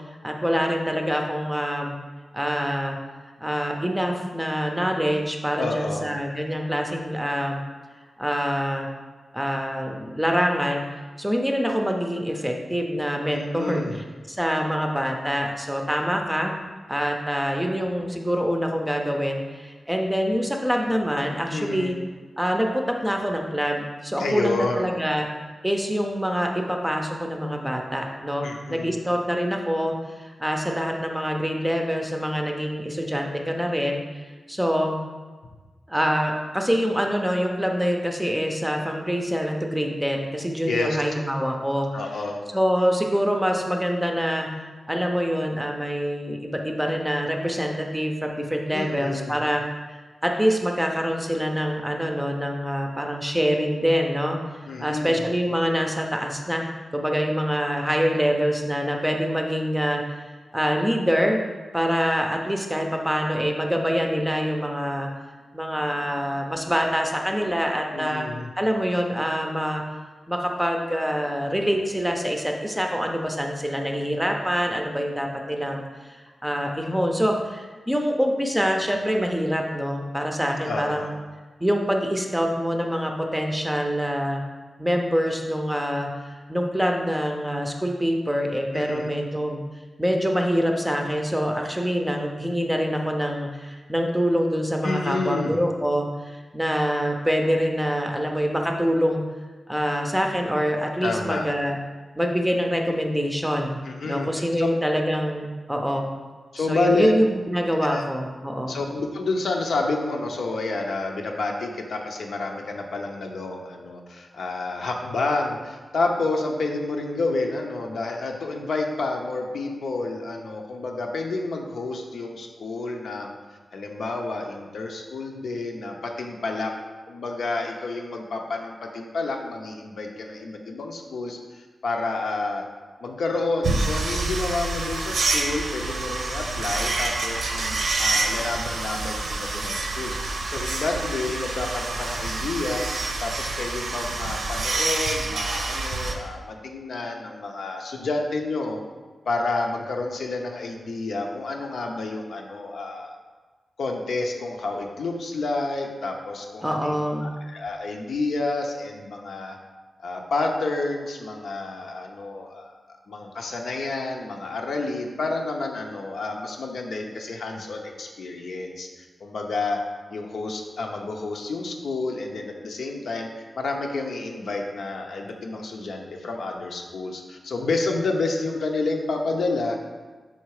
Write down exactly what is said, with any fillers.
at wala rin talaga akong, um, ah, ah, enough na knowledge para diyan sa Oo. ganyang klaseng, ah, ah, ah, larangan. So, hindi rin ako magiging effective na mentor Mm. sa mga bata. So, tama ka at, ah, yun yung siguro una kong gagawin. And then yung sa club naman, actually, Mm. ah, nag-put up na ako ng club. So, ang kulang na Ayun. talaga is yung mga ipapasok ko na mga bata 'no. Mm. Nag-i-scout na rin ako, ah, sa lahat ng mga grade levels sa mga naging estudyante ko na rin. So, ah, kasi yung ano 'no, yung club na yun kasi is, ah, from grade seven to grade ten kasi junior Yes. high yung hawak ko. Oo. So, siguro mas maganda na alam mo yun, ah, may iba't iba rin na representative from different levels Mm. para at least magkakaroon sila ng ano 'no, ng, ah, parang sharing din 'no. Ah, Mm. especially yung mga nasa taas na, kumbaga yung mga higher levels na, na puwedeng maging, ah, ah, leader para at least kahit papaano, eh, magabayan nila yung mga mga mas bata sa kanila at, ah, Mm. alam mo yun, ah, ma makapag, ah, relate sila sa isa't isa kung ano ba saan sila nahihirapan, ano ba yung dapat nilang, ah, i-hone. So, yung umpisa siyempre mahirap 'no, para sa'kin parang Oo. yung pag-i-scout mo ng mga potential, ah, members nung, ah, nung club ng, ah, school paper, eh, pero Mm. medyo medyo mahirap sa'kin. So, actually nanghingi na rin ako ng ng tulong dun sa mga kapwa-guro Mm. ko na puwede rin na alam mo yun, makatulong, ah, sa'kin or at least mag, Tama. ah, magbigay ng recommendation 'no, kung Mm. sino yung So talagang oo. So, So, yun yun yung bale ginagawa ko, ayan. oo. So, bukod dun sa nasabi mo 'no, so ayan, ah, binabati kita kasi marami ka na palang nagawang ano, ah, hakbang. Tapos ang puwede mo ring gawin ano, dahi ah, to invite pa more people ano, kumbaga puwedeng mag-host yung school ng halimbawa, inter-school day na patimpalak. Kumbaga ikaw yung magpapan patimpalak, mang-i-invite ka ng iba't ibang schools para, ah, magkaroon kung ano yung ginawa mo dun sa school, puwede mo ring i-apply tapos mag ah, lalaban-laban sa iba't ibang school. So, in that way magkakaroon ka ng idea tapos puwedeng mag mapanood, ma-ano, ah, matingnan ng mga estudyante niyo para magkaroon sila ng idea kung ano nga ba yung ano, ah, contest, kung how it looks like, tapos kung ano yung mga, Oo. ah, ideas and mga, ah, patterns, mga ano, ah, mga kasanayan, mga aralin para naman ano, ah, mas maganda yun kasi hands-on experience. Kumbaga yung host, ah, magho-host yung school and then at the same time marami kayong i-invite na iba't ibang estudyante from other schools. So, best of the best yung kanilang ipapadala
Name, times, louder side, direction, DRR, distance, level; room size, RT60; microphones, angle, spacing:
voice 1, 0.2-1.9 2.3-3.0 3.4-7.6 8.2-8.9 9.3-10.8 11.2-13.8 14.3-16.5 16.9-21.9 22.4-25.3 25.6-35.0 35.9-41.9 42.5-54.4 54.8-60.0 60.5-61.4 61.7-65.1 65.5-68.3 68.6-69.8 70.3-76.2 76.4-81.1 81.6-84.4 84.8-86.1 86.5-89.6 90.0-99.2 99.7-101.8 102.2-103.8 104.0-106.1 106.7-108.8 156.6-157.3, equal, 5° right, 2 dB, 0.6 m, -25 dB
voice 2, 5.6-6.1 13.3-14.0 21.5-21.9 24.2-24.9 28.4-29.0 40.7-41.0 41.9-42.4 48.7-49.4 54.7-55.2 67.9-68.5 80.6-81.1 88.7-89.1 94.8-95.6 101.0-101.5 103.8-104.7 105.9-106.0 106.5-107.1 107.8-108.0 108.7-123.3 123.7-126.8 127.1-132.6 133.0-142.9 143.2-148.8 149.2-153.1 153.8-159.6 160.0-162.7 163.1-169.8 170.1-179.8, left 3 dB, 80° left, 2 dB, 0.7 m, -29 dB
sound 1, 133.6-146.1, right 3 dB, 80° right, 0.7 m, -27 dB
5.6 x 3.9 x 4.8 m, 1.4 s
wide cardioid pair, 145°, 0 cm